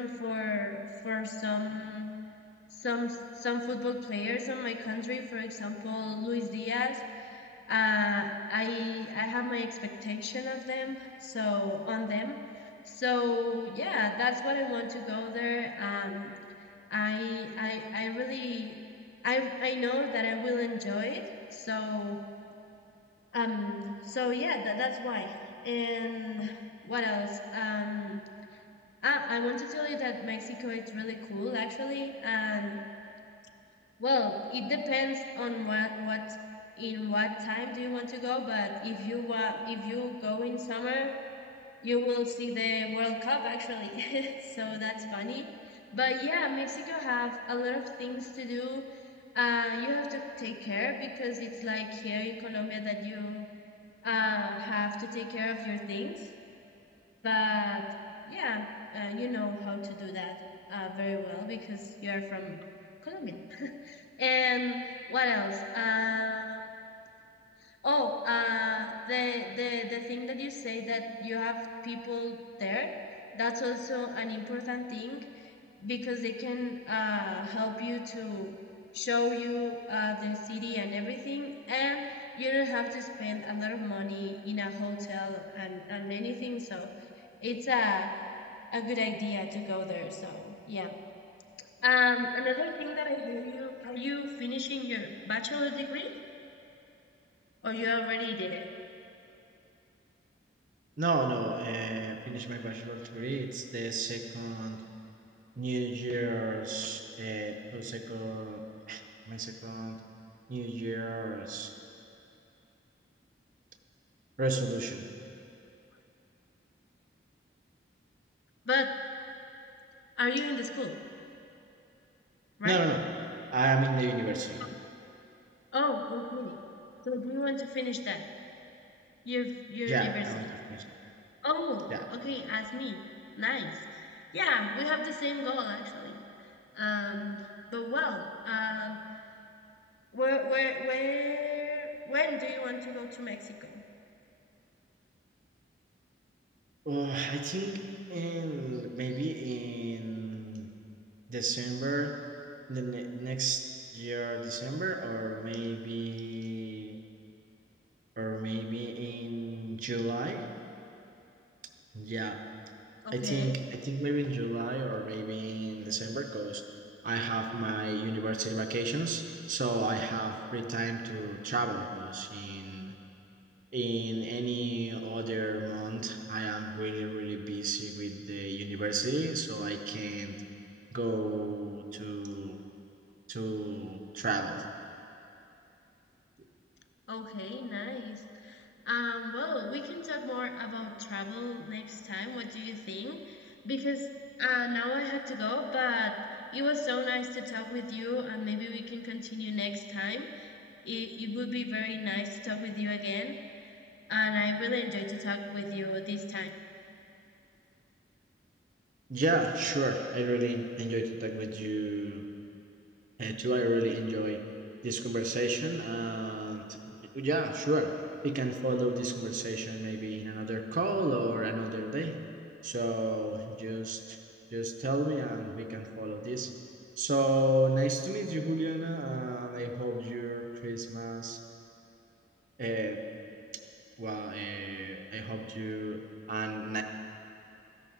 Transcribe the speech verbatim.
for for some some some football players on my country. For example, Luis Diaz. Uh, I I have my expectation of them, so on them. So yeah, that's what I want to go there. Um, I I I really I I know that I will enjoy it. So um so yeah, that, that's why. And what else? Um, I I want to tell you that Mexico is really cool actually, and well, it depends on what what in what time do you want to go. But if you want, if you go in summer, you will see the World Cup actually. So that's funny. But yeah, Mexico have a lot of things to do. Uh, you have to take care because it's like here in Colombia that you uh, have to take care of your things. But yeah, uh, you know how to do that uh, very well because you are from Colombia. And what else? Uh, oh, uh, the, the, the thing that you say that you have people there, that's also an important thing because they can uh, help you to show you uh, the city and everything, and you don't have to spend a lot of money in a hotel and, and anything, so it's a, a good idea to go there, so yeah. Um, another thing that I hear you, are you finishing your bachelor degree? Or you already did it? No, no. Uh, finished my bachelor degree. It's the second New Year's, uh, the second, my second New Year's resolution. But are you in the school? No, Right? no, no. I am in the university. Oh, okay. So do you want to finish that? Your your Yeah, I want university? to finish. Oh, Yeah. okay, as me. Nice. Yeah, we have the same goal actually. Um, but well, um, where where where when do you want to go to Mexico? Uh, I think in maybe in December, the ne- next year December, or maybe or maybe in July. Yeah, I think Okay. I think maybe in July or maybe in December because I have my university vacations, so I have free time to travel. Because in in any other month, I am really really busy with the university, so I can't go to to travel. Okay, nice. Um, well, we can talk more about travel next time. What do you think? Because uh, now I have to go, but it was so nice to talk with you, and maybe we can continue next time. It, it would be very nice to talk with you again, and I really enjoyed to talk with you this time. Yeah, sure. I really enjoyed to talk with you uh, too. I really enjoy this conversation, and yeah, sure. We can follow this conversation maybe in another call or another day. So just just tell me, and we can follow this. So nice to meet you, Juliana, and I hope your Christmas. Uh, well, uh, I hope you and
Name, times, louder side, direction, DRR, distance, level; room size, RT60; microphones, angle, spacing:
voice 1, 0.0-2.1 2.8-3.2 3.4-7.0 7.4-12.4 12.9-16.3 16.9-18.7 19.2-21.2 21.5-22.2 23.3-25.3 25.6-28.2 29.0-32.8 34.0-36.2 36.8-41.1 41.8-45.5 45.9-48.8 49.3-53.5 54.0-56.2 57.2-57.8 58.3-60.4 60.7-62.6 63.0-64.8 65.1-66.6 67.8-72.9 73.3-75.2 75.8-78.6 78.9-82.0 82.4-86.9 87.4-88.1 88.7-91.0 91.6-96.1 97.6-98.7 118.7-118.9 120.2-120.9 122.6-122.8 125.7-126.6 127.0-128.2 129.3-130.5 131.4-133.0 133.4-134.0 134.3-136.2 136.7-139.0 140.1-143.8 163.0-163.6 187.1-188.2 188.5-188.6 188.9-194.1 194.4-196.1 196.5-200.5 200.8-203.4 204.1-206.5, left 3 dB, 80° left, 7 dB, 0.6 m, -32 dB
voice 2, 101.0-104.8 105.6-110.0 110.5-111.7 114.4-115.1 122.6-123.0 123.5-124.6 129.9-130.8 131.9-132.0 146.9-147.8 148.1-150.7 151.3-152.1 152.7-153.6 153.9-157.0 158.2-160.5 161.9-162.4 163.1-166.6 167.0-172.9 173.7-180.4 180.9-182.6 183.3-184.6 209.1-212.3 213.2-214.4 214.8-216.7 217.1-217.9 218.2-222.2 222.6-224.2 224.5-226.5 227.0-231.4 232.6-233.0 234.0-236.0 236.3-236.8, right 2 dB, 50° right, 5 dB, 0.6 m, -33 dB
13.5 x 10.5 x 3.9 m, 2.8 s
head